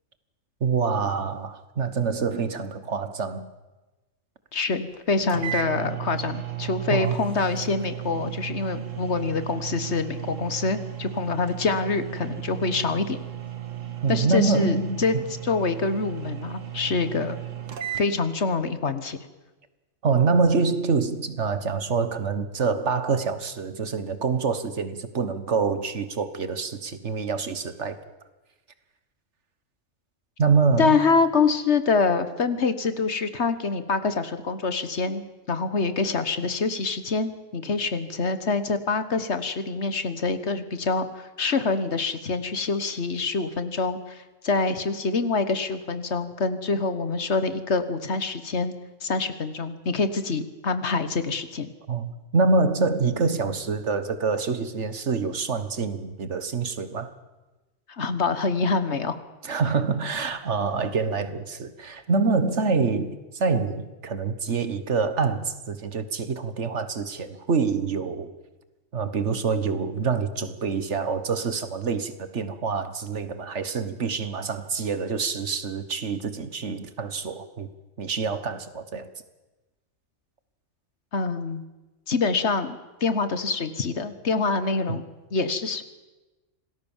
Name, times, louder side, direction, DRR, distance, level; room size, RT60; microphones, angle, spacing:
voice 1, 0.6-3.5 6.9-7.2 14.0-15.2 20.0-28.0 30.4-31.0 51.9-57.1 59.4-68.3 68.9-77.7 78.0-79.1 84.9-85.0, right 4 dB, 65° right, 12 dB, 1.7 m, -26 dB
voice 2, 4.5-13.2 14.1-15.2 15.4-17.4 18.0-19.2 30.8-48.7 49.0-51.7 57.9-59.2 81.1-81.6 82.1-85.0 85.3-85.8, left 4 dB, 60° left, 11 dB, 1.6 m, -26 dB
sound 1, 4.9-5.0 5.3-18.1, right 12 dB, 85° right, 1.9 m, -35 dB
27.0 x 18.5 x 7.3 m, 1.1 s
omnidirectional pair, 1.3 m